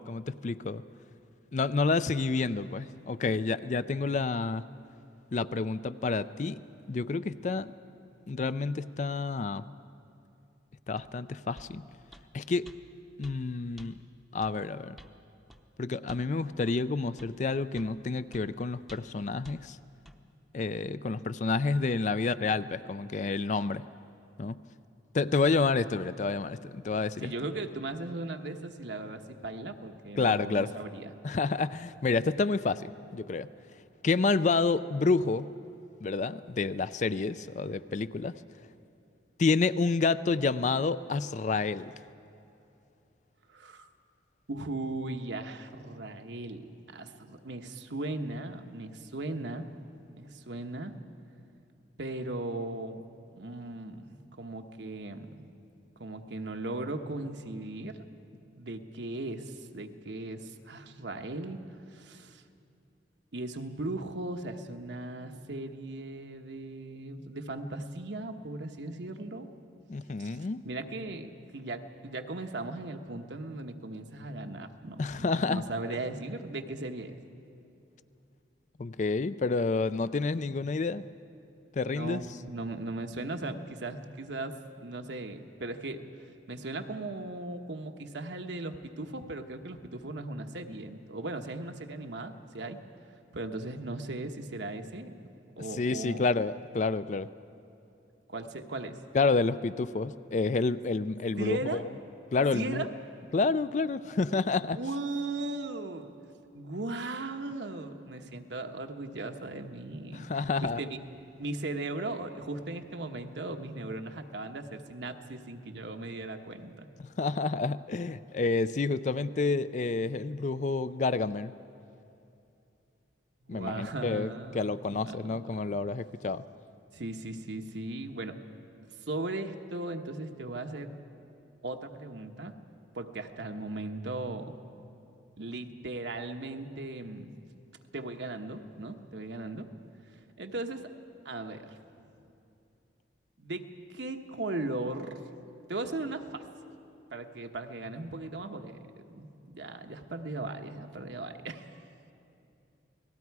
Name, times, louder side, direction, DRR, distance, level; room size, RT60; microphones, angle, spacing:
voice 1, 0.1-0.8 1.5-4.6 5.3-6.6 6.9-7.7 8.3-9.6 10.9-11.8 12.3-12.7 13.2-14.0 14.3-15.0 15.8-19.8 20.5-23.8 24.4-24.6 25.1-27.3 30.2-30.7 31.2-33.5 34.0-35.5 36.0-38.4 39.4-41.9 69.9-70.6 75.0-75.6 78.8-81.0 81.7-82.2 95.6-97.3 99.1-101.8 102.3-102.9 103.3-104.8 110.1-110.8 117.2-121.5 123.5-126.4, left 4 dB, 40° left, 15 dB, 0.4 m, -29 dB
sound 1, 11.0-11.1 11.6-11.7 12.1-12.3 12.7-12.8 13.2-13.4 13.8-13.9 14.4-14.6 15.0-15.2 15.5-15.6 16.1-16.3 16.7-16.8 17.2-17.3 17.7-18.0 18.3-18.5 18.9-19.2 19.4-19.6 20.1-20.2, equal, ahead, 0.8 m, -51 dB
voice 2, 27.2-31.1 43.5-43.9 44.5-49.7 50.2-50.9 52.0-53.1 53.4-55.5 56.0-58.0 58.5-61.6 61.9-62.4 63.3-69.5 70.2-70.4 70.6-77.2 81.8-86.0 86.5-92.8 93.3-95.1 95.6-96.2 98.3-99.0 101.4-101.8 102.5-102.9 104.7-106.1 106.5-110.3 110.6-116.9 123.5-125.8 126.9-128.3 129.0-130.9 131.6-132.5 132.9-134.5 135.4-137.3 137.9-139.7 140.4-140.9 141.2-141.8 143.4-143.6 143.9-145.2 145.7-146.5 147.1-151.8, right 2 dB, 75° right, 5 dB, 1.1 m, -38 dB
29.0 x 19.0 x 4.7 m, 2.7 s
head